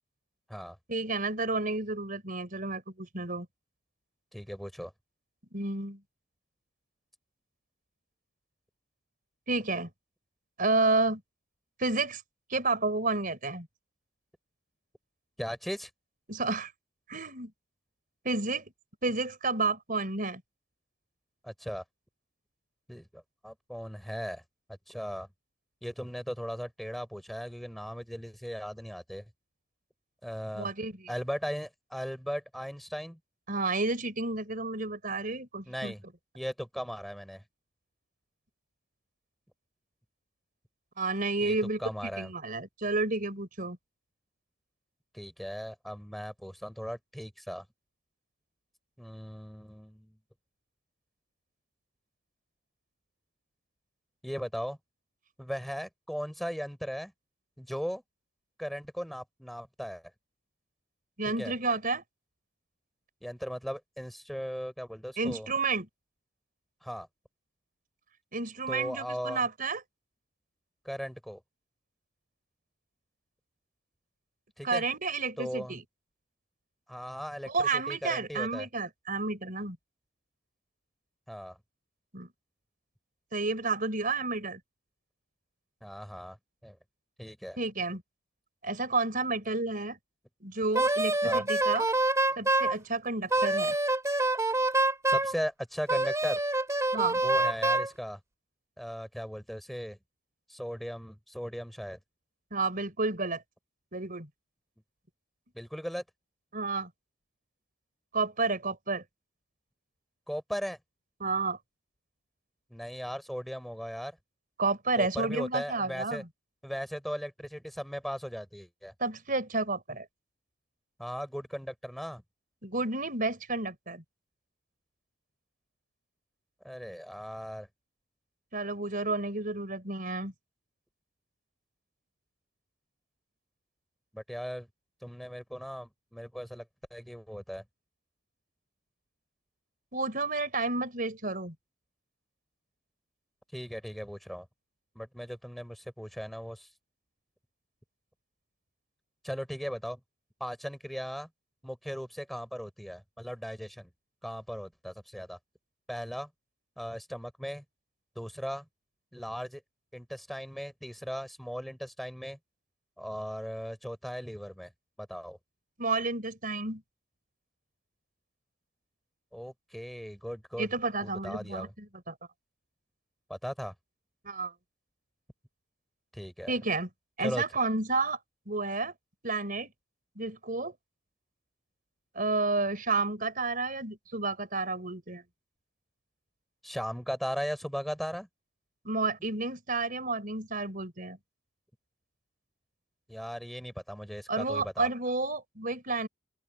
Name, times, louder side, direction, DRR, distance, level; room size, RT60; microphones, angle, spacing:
voice 1, 0.9-3.5 5.5-6.0 9.5-9.9 10.6-11.2 11.8-12.2 12.5-13.7 16.3-16.7 17.1-17.5 18.2-18.7 19.0-20.4 30.6-31.1 33.5-35.9 41.0-41.8 42.2-43.8 61.2-62.0 65.2-65.9 68.3-69.8 74.6-75.8 77.5-79.8 82.1-82.3 83.3-84.6 87.6-88.0 88.6-90.0 90.4-91.9 92.4-93.7 96.9-97.2 102.5-103.4 103.9-104.3 106.5-106.9 108.1-109.0 111.2-111.6 114.6-116.3 119.0-120.1 122.6-124.0 128.5-130.3 139.9-141.5 165.8-166.8 170.6-172.1 174.2-174.5 176.5-176.9 177.2-178.2 178.5-178.9 179.2-179.7 180.2-180.7 182.1-185.2 188.8-191.2 194.3-196.1, right 3 dB, 40° right, 4.7 m, -30 dB
voice 2, 4.3-4.9 15.4-15.9 21.4-21.8 22.9-24.4 24.7-25.3 25.8-29.2 30.2-30.7 31.1-33.2 35.7-36.0 36.3-37.4 41.4-42.3 45.1-47.6 49.0-50.2 54.2-54.8 55.4-57.1 57.6-58.0 58.6-60.0 61.4-61.5 63.2-65.5 66.8-67.1 68.7-69.5 70.8-71.4 74.6-74.8 75.4-75.8 76.9-78.7 81.3-81.6 85.8-86.4 86.6-86.8 87.2-87.6 91.2-91.4 95.1-96.4 97.2-98.2 98.8-100.0 100.5-102.0 105.5-106.0 110.3-110.8 112.7-114.2 115.0-116.2 116.6-118.9 121.0-122.2 126.6-127.7 134.1-134.7 135.0-136.6 136.9-137.6 143.5-144.5 144.9-146.7 149.2-150.0 150.4-151.3 151.6-153.9 154.2-155.4 155.9-156.3 156.8-157.6 158.1-158.7 159.1-159.6 159.9-162.4 163.0-164.7 165.0-165.4 169.3-170.7 171.0-171.7 173.3-173.7 176.1-176.5 177.2-177.4 186.6-188.3 193.1-194.9, equal, ahead, 5.1 m, -38 dB
Wind instrument woodwind instrument, 90.7-92.7 93.3-95.3 95.9-97.9, right 2 dB, 15° right, 2.6 m, -26 dB
open air
head